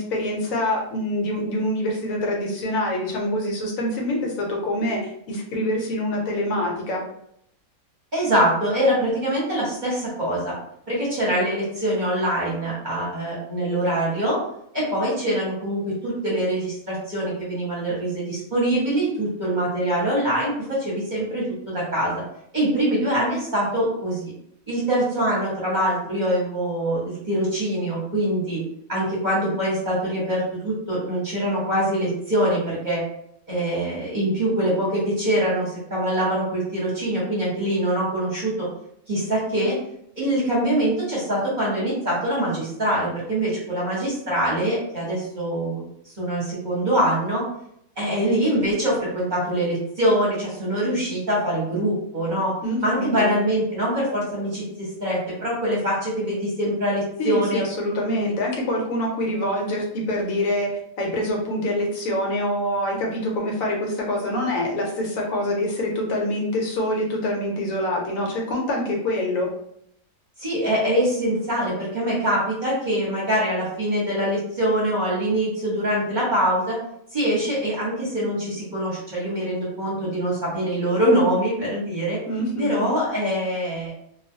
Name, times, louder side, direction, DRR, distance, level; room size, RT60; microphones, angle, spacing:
voice 1, 0.0-7.0 52.6-53.4 57.2-60.7 61.0-69.5 82.3-82.9, left 1 dB, 70° left, -1 dB, 1.0 m, -25 dB
voice 2, 8.1-10.5 10.9-14.4 14.7-22.2 22.5-24.3 24.7-28.6 28.9-33.0 33.5-38.7 39.1-39.7 40.2-45.8 46.2-47.4 48.0-52.5 52.8-57.6 58.1-58.3 70.4-76.8 77.1-82.2 82.6-83.9, right 1 dB, 40° right, -7 dB, 0.9 m, -24 dB
2.3 x 2.3 x 2.6 m, 0.73 s
omnidirectional pair, 1.5 m